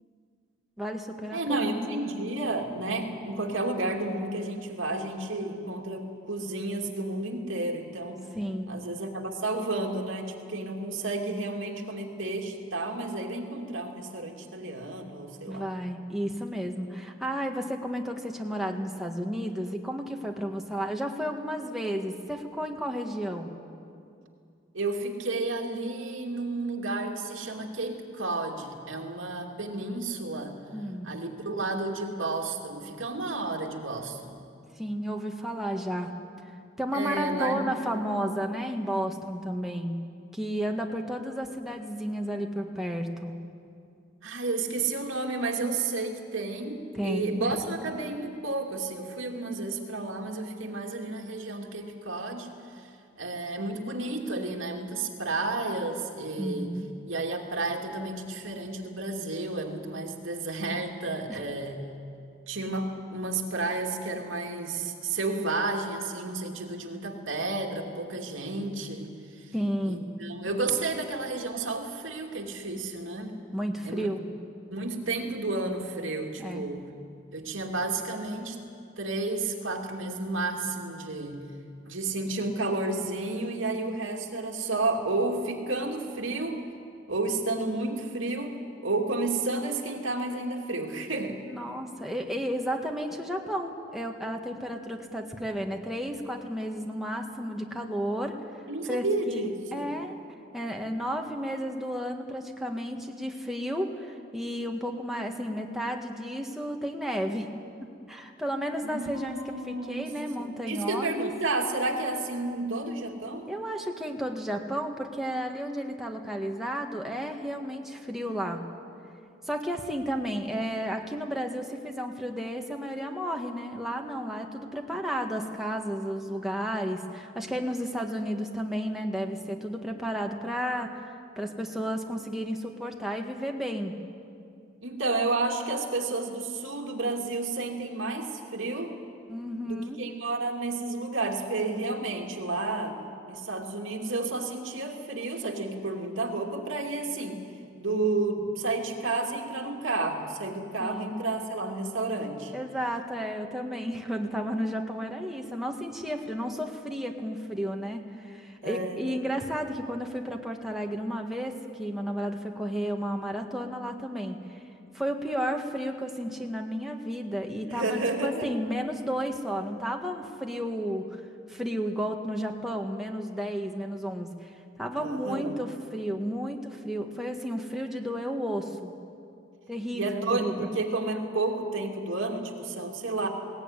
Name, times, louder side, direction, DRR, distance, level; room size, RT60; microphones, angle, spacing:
voice 1, 0.8-1.9 8.3-8.7 15.5-23.6 30.7-31.1 34.8-36.1 36.8-40.0 40.3-43.3 46.9-47.6 56.4-56.9 61.3-61.4 69.5-70.0 73.5-74.2 76.4-76.7 91.4-99.4 99.7-100.1 100.5-107.5 107.8-109.3 109.7-111.3 113.5-118.6 119.4-133.9 139.3-140.0 150.8-151.1 152.5-164.6 164.9-171.2 171.5-174.5 174.8-178.9 179.7-180.7, equal, ahead, 1 dB, 1.6 m, -32 dB
voice 2, 1.3-8.3 8.7-15.7 24.7-30.6 31.0-34.4 36.9-37.7 44.2-52.5 52.8-52.9 53.2-56.7 57.0-61.8 62.5-69.5 69.8-73.4 73.8-74.1 74.7-76.9 77.3-78.6 79.0-81.4 81.9-86.6 87.1-88.6 88.8-91.4 98.7-100.0 108.8-110.1 110.7-113.5 134.8-138.9 139.7-143.0 143.3-147.4 147.8-152.5 158.6-159.0 167.7-168.5 174.9-175.6 179.9-183.3, right 2 dB, 90° right, 1 dB, 2.7 m, -31 dB
20.5 x 18.0 x 9.8 m, 2.4 s
head